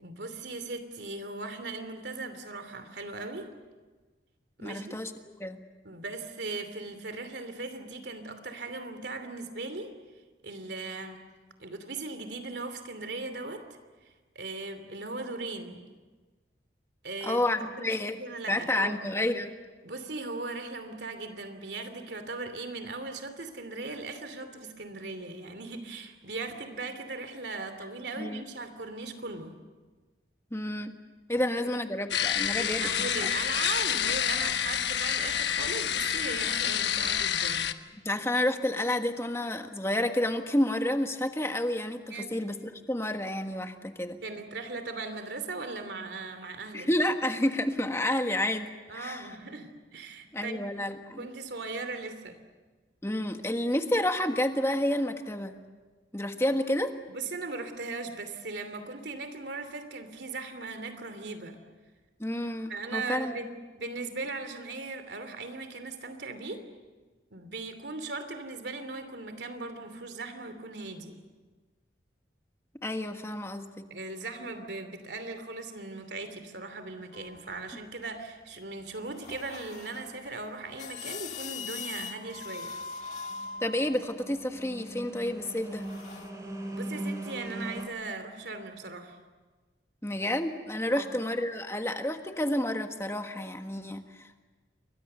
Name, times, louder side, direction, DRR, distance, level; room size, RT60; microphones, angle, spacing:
voice 1, 0.0-3.5 4.6-4.9 5.8-9.9 10.4-11.2 11.6-13.6 14.3-15.8 17.0-17.4 17.8-17.9 18.2-19.0 19.8-29.5 31.6-31.7 32.6-37.7 42.1-42.4 44.2-46.9 48.9-50.7 51.2-52.4 57.1-61.6 62.7-66.6 67.3-71.2 73.9-82.7 86.7-89.2 90.9-91.2, right 3 dB, 75° right, 8 dB, 2.8 m, -38 dB
voice 2, 4.6-5.6 17.2-18.2 18.5-19.6 28.2-28.4 30.5-31.0 31.3-33.3 38.0-42.6 42.9-44.2 46.7-48.7 48.9-49.3 50.3-51.3 53.0-55.6 56.1-56.9 62.2-63.3 72.8-73.9 83.6-85.9 90.0-94.4, left 1 dB, 15° left, 6 dB, 1.5 m, -30 dB
sound 1, 32.1-37.7, left 9 dB, 80° left, 1.1 m, -28 dB
sound 2, 77.1-78.2 78.8-86.3, left 5 dB, 40° left, 1.9 m, -42 dB
sound 3, 83.2-87.8, right 1 dB, 15° right, 6.0 m, -40 dB
29.0 x 23.5 x 6.8 m, 1.3 s
head